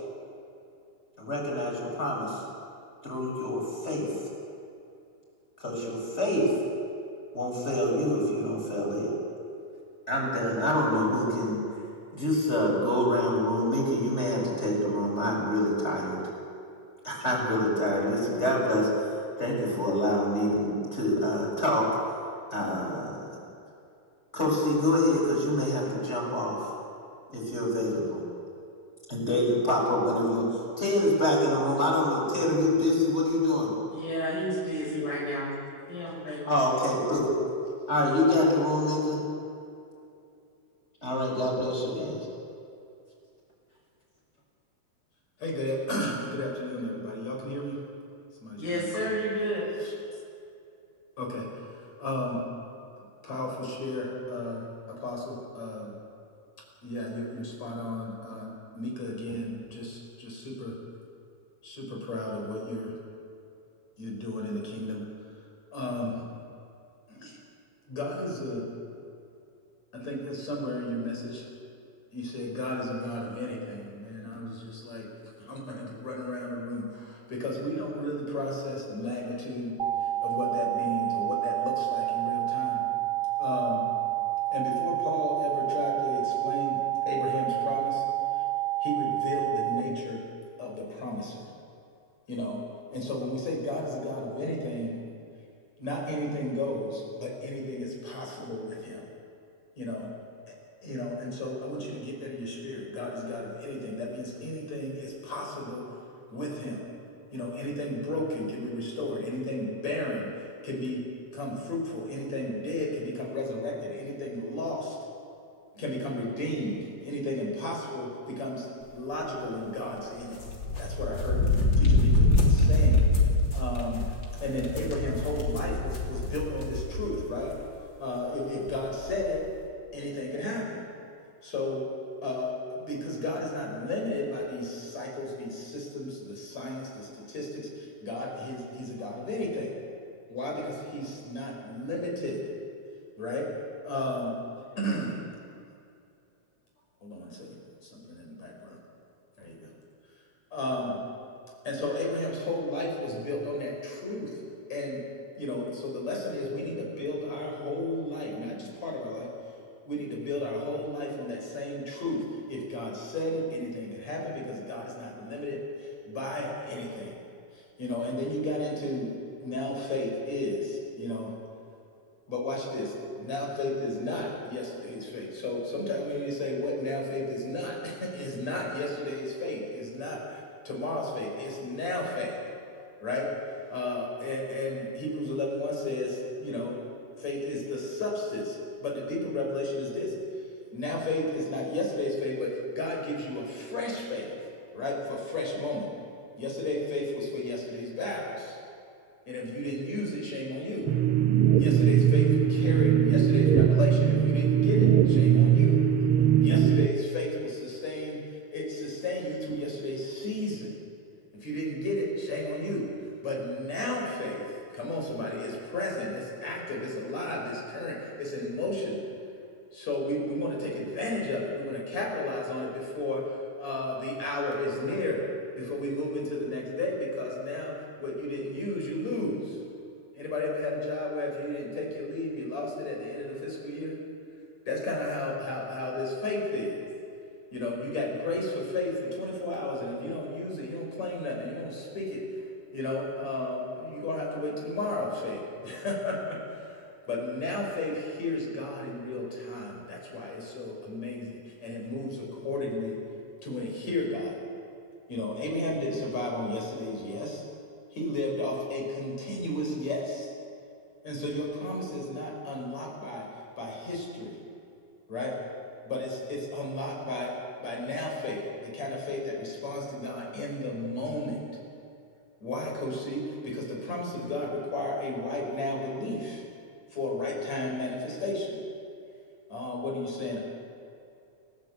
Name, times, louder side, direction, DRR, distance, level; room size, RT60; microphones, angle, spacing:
voice 1, 1.2-2.4 3.0-4.1 5.6-6.5 7.3-9.1 10.1-11.6 12.1-16.2 17.0-18.9 19.4-21.9 22.5-23.2 24.3-26.7 27.3-28.2 29.1-30.5 30.8-33.7 36.5-37.3 37.9-39.2 41.0-42.2, left 1 dB, 20° left, -4 dB, 8.0 m, -26 dB
voice 2, 33.9-35.6 35.9-36.7 48.6-49.7, equal, 85° left, -4 dB, 7.6 m, -31 dB
voice 3, 45.4-47.8 48.4-49.3 49.8-49.9 51.2-52.5 53.2-55.9 56.8-60.8 61.6-62.9 64.0-65.0 65.7-66.2 67.1-67.4 67.9-68.7 69.9-71.5 72.1-79.8 80.2-82.9 83.4-83.9 84.5-88.0 88.8-90.2 90.6-91.5 92.3-92.6 92.9-95.0 95.8-99.0 99.8-100.1 100.5-100.6 100.8-105.9 106.3-106.8 107.3-115.0 115.7-118.7 118.9-120.4 120.8-121.5 121.8-123.0 123.5-124.1 124.4-127.6 128.0-129.4 129.9-130.8 131.4-131.8 132.2-139.7 140.3-142.4 143.2-143.5 143.8-144.4 144.7-145.2 147.0-148.8 149.4-149.7 150.5-151.0 151.6-154.4 154.7-155.1 155.4-159.3 159.8-167.2 167.5-171.4 172.3-182.4 183.0-183.3 183.7-186.8 187.2-190.1 190.7-194.3 194.7-195.9 196.4-198.6 199.3-200.9 201.6-205.8 206.4-210.8 211.3-212.9 213.2-219.0 219.7-225.3 225.6-229.6 230.1-234.0 234.7-236.8 237.5-242.3 242.7-253.0 253.4-254.4 255.1-257.4 257.9-260.3 261.0-263.3 263.6-264.4 265.1-265.4 265.8-267.3 267.6-271.4 272.4-276.4 276.9-278.6 279.5-280.4, left 2 dB, 55° left, 0 dB, 6.5 m, -33 dB
sound 1, 79.8-89.8, right 17 dB, 65° right, 1.0 m, -29 dB
sound 2, 120.4-127.1 127.5-127.6 128.7-128.8 129.0-129.3, left 2 dB, 35° left, 3.7 m, -24 dB
sound 3, 200.9-206.9, right 9 dB, 85° right, 1.2 m, -21 dB
29.5 x 16.0 x 8.5 m, 2.6 s
omnidirectional pair, 3.6 m